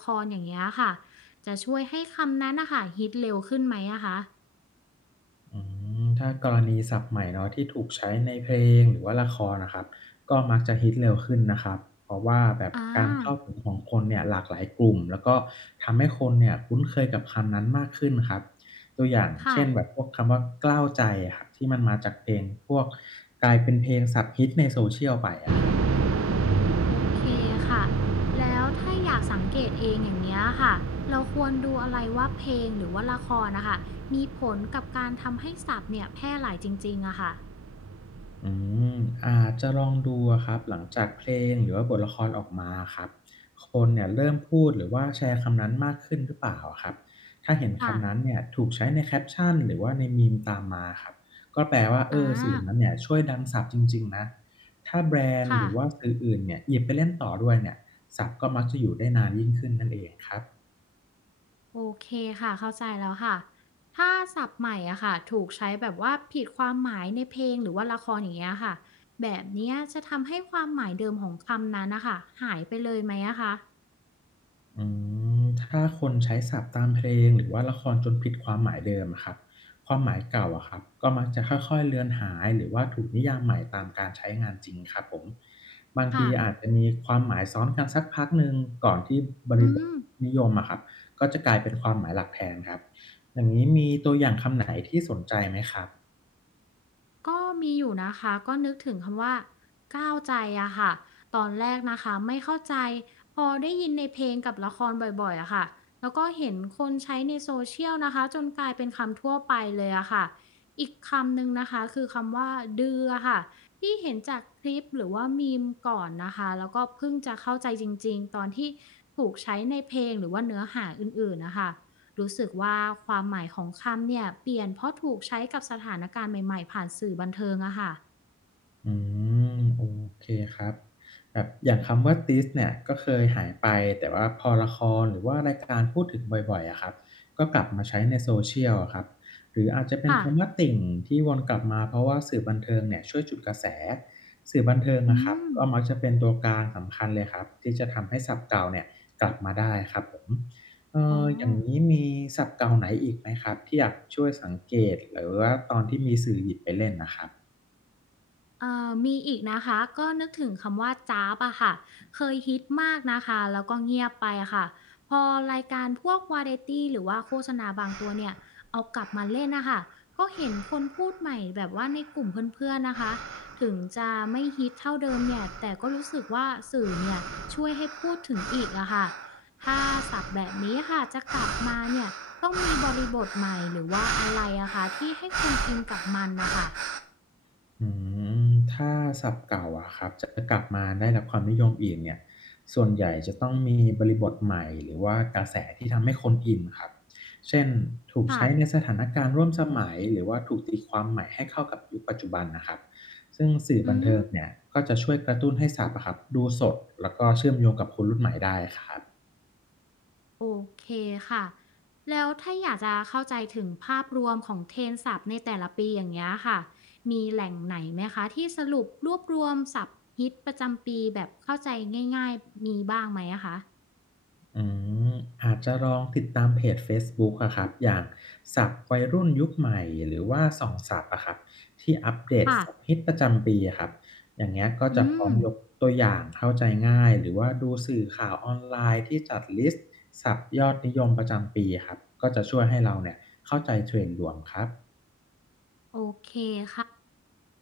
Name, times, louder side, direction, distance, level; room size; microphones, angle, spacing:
voice 1, 0.0-4.3 12.7-13.3 19.4-19.7 26.9-27.9 28.3-30.8 31.1-33.8 34.1-37.4 47.8-48.0 52.1-52.6 55.5-55.7 61.7-63.4 63.9-68.8 69.2-73.6 86.1-86.4 89.6-90.0 97.2-99.5 99.9-101.0 101.3-103.0 103.4-105.7 106.0-110.3 110.8-113.5 113.8-121.7 122.2-128.0 140.1-140.3 145.1-145.7 151.1-151.6 158.6-164.7 165.1-169.9 170.2-179.1 179.6-182.1 182.4-186.7 198.3-198.5 203.8-204.3 210.4-211.5 212.1-216.6 217.0-219.9 220.2-223.6 232.5-232.7 234.9-235.5 245.9-246.8, left 6 dB, 75° left, 0.5 m, -29 dB
voice 2, 5.5-11.8 12.1-25.7 38.4-54.3 54.9-57.7 58.1-60.4 74.8-89.8 90.2-95.9 128.8-130.8 131.0-148.8 149.2-157.3 187.8-209.0 224.5-232.5 232.9-235.5 235.8-239.8 240.2-244.8, left 2 dB, 25° left, 0.6 m, -26 dB
sound 1, 25.5-40.3 40.6-40.7 41.3-41.6, right 4 dB, 85° right, 0.7 m, -29 dB
sound 2, 167.3-167.4 167.8-168.4 169.0-169.9 170.3-171.2 171.8-172.3 172.9-173.7 174.2-187.0, right 5 dB, 70° right, 1.0 m, -34 dB
12.5 x 9.4 x 4.3 m
head